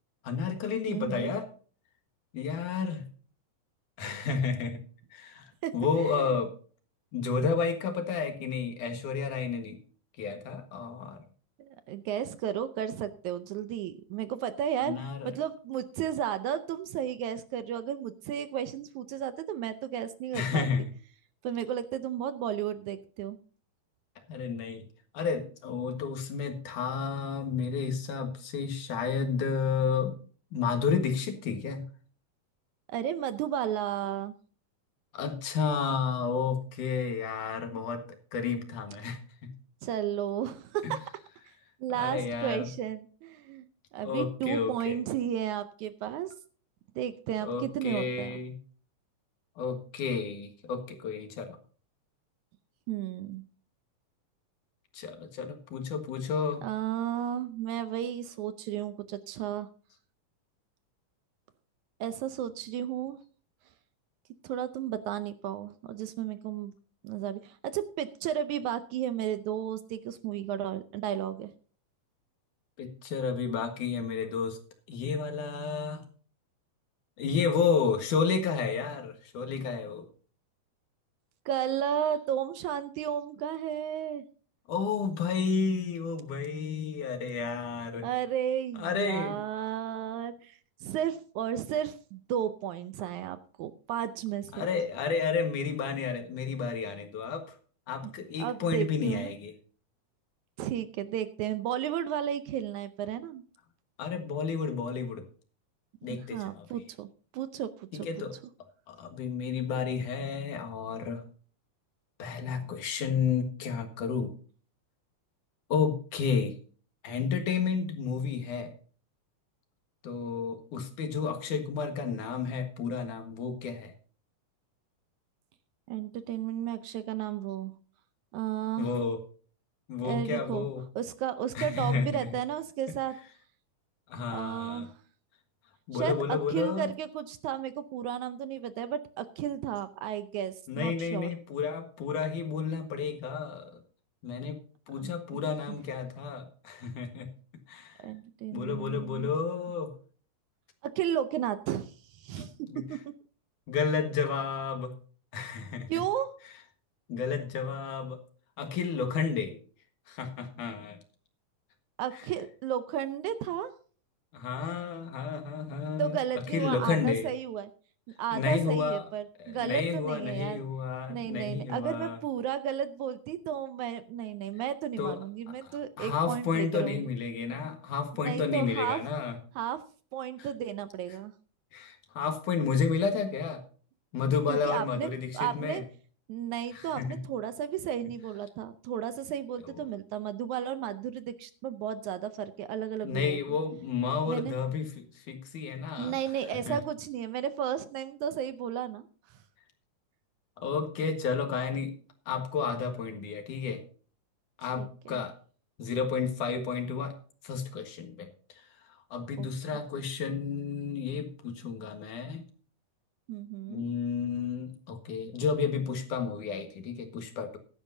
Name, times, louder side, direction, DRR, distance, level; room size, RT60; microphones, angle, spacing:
voice 1, 0.2-1.5 2.3-3.1 4.0-4.8 5.1-5.5 5.7-6.5 7.1-9.8 10.2-11.2 14.8-15.3 20.3-20.9 24.3-24.8 25.1-30.2 30.5-31.8 35.1-38.0 38.3-39.5 40.8-41.0 41.9-42.7 44.0-45.0 47.4-48.6 49.6-51.6 54.9-56.6 72.8-74.6 74.9-76.0 77.2-80.1 84.7-88.1 88.8-89.4 94.5-97.6 97.9-99.5 104.0-105.2 106.0-106.7 107.9-108.4 108.9-111.2 112.2-114.3 115.7-116.5 117.0-118.7 120.0-123.9 128.8-129.2 129.9-130.8 131.5-132.3 134.1-134.9 135.9-136.9 140.7-143.8 144.2-144.6 144.9-147.3 147.7-148.0 148.5-149.9 152.4-152.8 153.7-154.9 155.3-155.9 157.1-158.2 158.6-159.6 160.1-161.0 162.1-162.3 164.3-166.2 166.5-167.3 168.3-169.0 169.4-172.2 175.0-175.2 175.5-179.4 180.4-180.5 181.7-183.6 184.1-185.8 186.7-187.2 189.7-189.8 193.0-196.2 196.7-196.8 200.6-201.9 202.3-203.8 204.6-205.3 205.8-207.1 207.4-208.3 209.1-212.4 213.7-217.6, left 6 dB, 70° left, 6 dB, 3.1 m, -31 dB
voice 2, 0.9-1.3 5.6-5.7 6.1-6.4 11.6-20.7 21.4-23.4 32.9-34.4 37.7-37.8 39.8-41.1 41.8-43.7 43.9-46.3 47.0-48.3 52.9-53.4 56.6-59.7 62.0-63.2 64.4-66.7 67.0-71.5 81.5-84.2 88.0-94.7 98.0-98.1 98.4-99.3 100.6-103.4 106.1-108.1 125.9-127.7 128.3-128.9 130.0-130.7 131.0-133.2 134.3-134.9 135.9-141.3 145.0-145.4 145.7-145.8 148.0-149.3 150.8-153.0 155.9-156.3 162.0-163.7 166.0-167.7 168.2-170.6 171.1-177.1 178.1-179.0 179.6-179.8 180.1-181.3 184.5-185.1 185.3-185.8 186.3-193.4 194.3-194.5 196.0-199.1 204.8-205.2 209.4-209.5 213.3-213.9, right 10 dB, 75° right, 12 dB, 2.0 m, -33 dB
15.5 x 12.0 x 2.7 m, 0.41 s
omnidirectional pair, 3.8 m